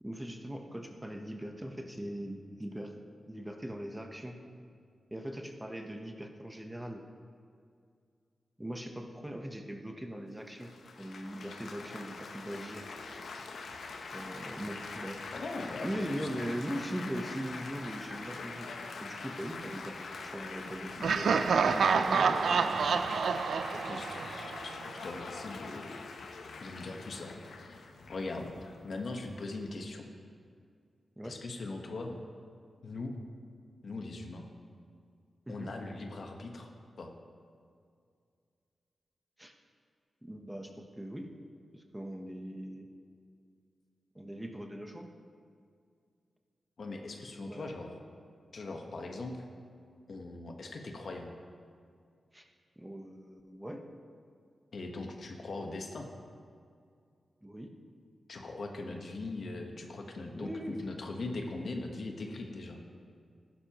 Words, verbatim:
En fait, justement, quand tu parlais de liberté, en fait, c'est liber- liberté dans les actions. Et en fait, toi, tu parlais de liberté en général. Et moi, je sais pas pourquoi, en fait, j'étais bloqué dans les actions, dans les libertés d'action, liberté d'agir. Euh, moi, bref. Ah non, Ah oui, non, mais oui, si, t'as- si, non, mais j'ai bien compris. Et du coup, t'as vu, t'as liberté de choix, t'as pas de liberté d'agir. Ok, je te, je te remercie de- d'éclaircir tout ça. Regarde, maintenant je vais te poser une question. Ouais. Est-ce que selon toi, nous, nous les humains, on Mhm. a le libre arbitre ou pas? Bah, je pense que oui, parce qu'on est, on est libre de nos choix. Ouais, mais est-ce que selon toi, Bah, genre, tu vois, genre par exemple, on... est-ce que t'es croyant? euh, ouais, Et donc tu crois au destin? oui, Tu crois que notre vie, euh, tu crois que notre... oui, donc oui. notre vie, dès qu'on est, notre vie est écrite déjà.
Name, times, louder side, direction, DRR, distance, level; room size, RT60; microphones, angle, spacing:
voice 1, 0.0-2.9 3.3-4.4 5.1-7.0 8.6-10.7 11.0-12.9 14.1-15.3 15.6-18.7 19.0-20.0 20.2-23.0 31.2-31.4 35.5-35.7 39.4-39.5 40.2-41.3 41.7-42.9 44.1-45.1 47.4-47.7 49.1-49.2 52.3-52.5 52.8-53.8 57.4-57.7 58.8-59.0 60.4-60.9, equal, 10° right, 3 dB, 1.0 m, -40 dB
Laughter / Applause / Chatter, 10.6-29.7, left 4 dB, 80° left, 0.9 m, -44 dB
voice 2, 15.3-16.5 23.7-26.0 26.6-27.4 27.6-28.5 28.8-30.1 31.2-32.2 32.8-33.2 33.8-34.5 35.5-36.7 37.0-37.1 46.8-48.0 48.5-49.4 50.1-51.3 54.7-56.1 58.3-62.8, left 2 dB, 65° left, 3 dB, 1.2 m, -40 dB
Laughter, 21.0-24.9, right 5 dB, 80° right, 0.4 m, -28 dB
15.0 x 11.5 x 3.0 m, 2.3 s
wide cardioid pair, 90°, 0 cm